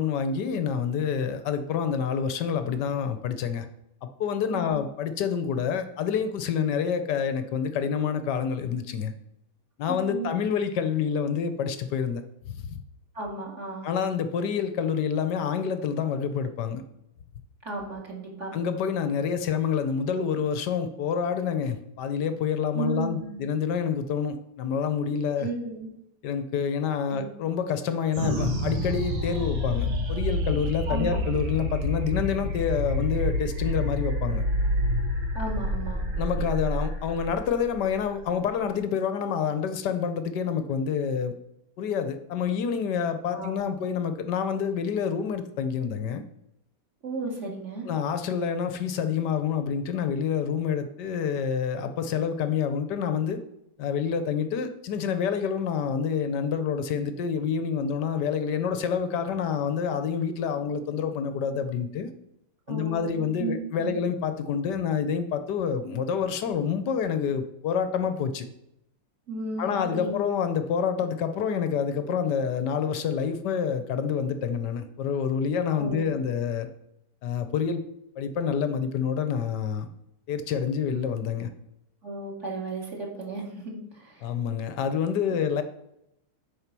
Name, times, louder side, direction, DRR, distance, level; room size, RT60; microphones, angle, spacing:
voice 1, 0.0-3.7 4.0-9.1 9.8-12.2 12.5-12.8 13.8-16.8 18.5-25.5 26.2-34.4 36.2-41.4 41.8-46.2 47.8-53.4 53.8-62.1 62.7-68.5 69.6-76.7 77.2-77.8 78.2-79.9 80.3-81.5 84.2-85.6, left 7 dB, 65° left, 9 dB, 1.1 m, -28 dB
voice 2, 9.9-10.3 13.1-13.9 17.6-18.6 22.7-23.4 25.4-25.9 27.1-27.3 30.9-31.2 35.3-36.0 43.3-43.8 47.0-47.9 62.7-64.0 69.3-70.1 75.8-76.2 82.0-84.3, right 3 dB, 35° right, -2 dB, 2.4 m, -34 dB
sound 1, 28.1-38.8, left 1 dB, 90° right, 2.7 m, -28 dB
10.0 x 4.4 x 6.0 m, 0.79 s
omnidirectional pair, 2.4 m